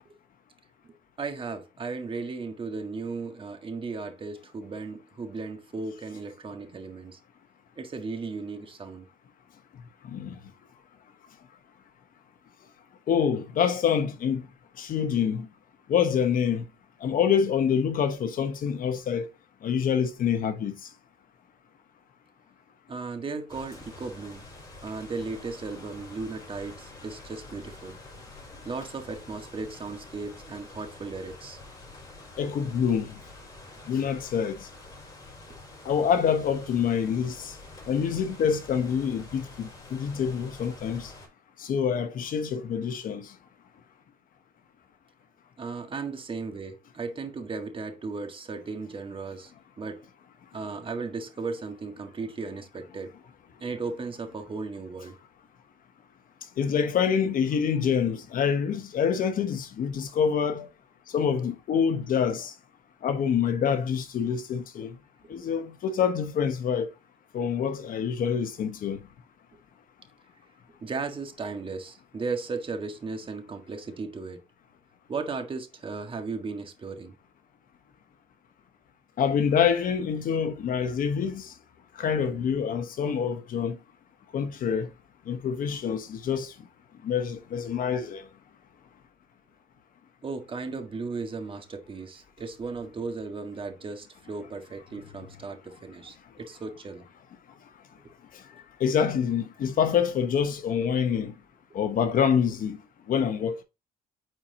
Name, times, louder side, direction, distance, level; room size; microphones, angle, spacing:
voice 1, 0.8-7.2 7.8-9.1 22.9-24.5 24.8-28.0 28.6-31.6 33.7-33.8 39.4-39.5 45.6-50.1 50.5-53.1 53.6-55.1 65.2-65.4 70.7-74.4 75.1-77.1 90.2-97.1, right 4 dB, 30° right, 1.6 m, -36 dB
voice 2, 13.1-14.5 14.8-15.5 15.9-16.6 17.0-19.3 19.6-20.7 32.4-33.1 33.9-34.7 35.8-37.5 37.9-41.1 41.6-43.3 56.6-60.7 61.1-62.5 63.0-64.9 65.3-66.9 67.3-69.0 79.2-81.5 82.0-83.8 84.3-84.9 85.3-86.5 87.0-88.3 98.8-101.3 101.7-102.8 103.1-103.6, left 7 dB, 55° left, 1.2 m, -26 dB
sound 1, 23.5-41.3, left 2 dB, 25° left, 4.7 m, -47 dB
9.3 x 4.5 x 2.8 m
cardioid pair, 110°, 17 cm